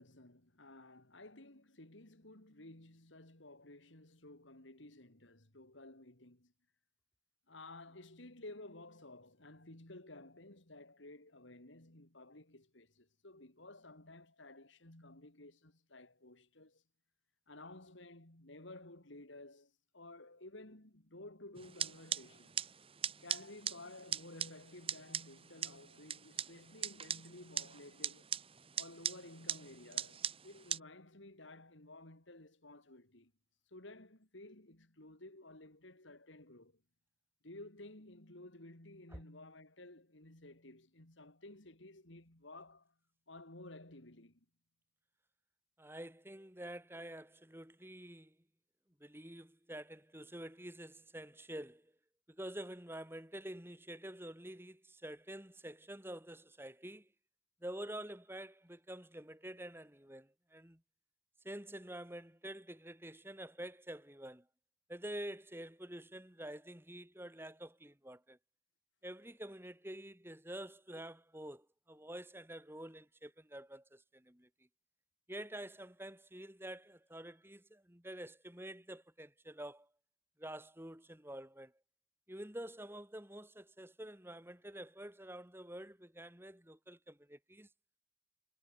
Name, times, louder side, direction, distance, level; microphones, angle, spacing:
voice 1, 0.0-6.5 7.5-16.8 17.5-22.6 23.2-28.3 28.8-33.3 33.7-36.8 37.4-42.9 43.3-44.4, left 2 dB, 70° left, 3.4 m, -54 dB
Soundscape Regenboog Myriam Bader Chaimae Safa, 21.6-30.8, right 8 dB, 30° right, 1.7 m, -41 dB
voice 2, 45.8-48.3 49.0-51.9 52.3-57.1 57.6-60.8 61.4-64.4 64.9-68.4 69.0-74.5 75.3-79.9 80.4-81.7 82.3-87.7, right 1 dB, 10° right, 2.7 m, -48 dB
head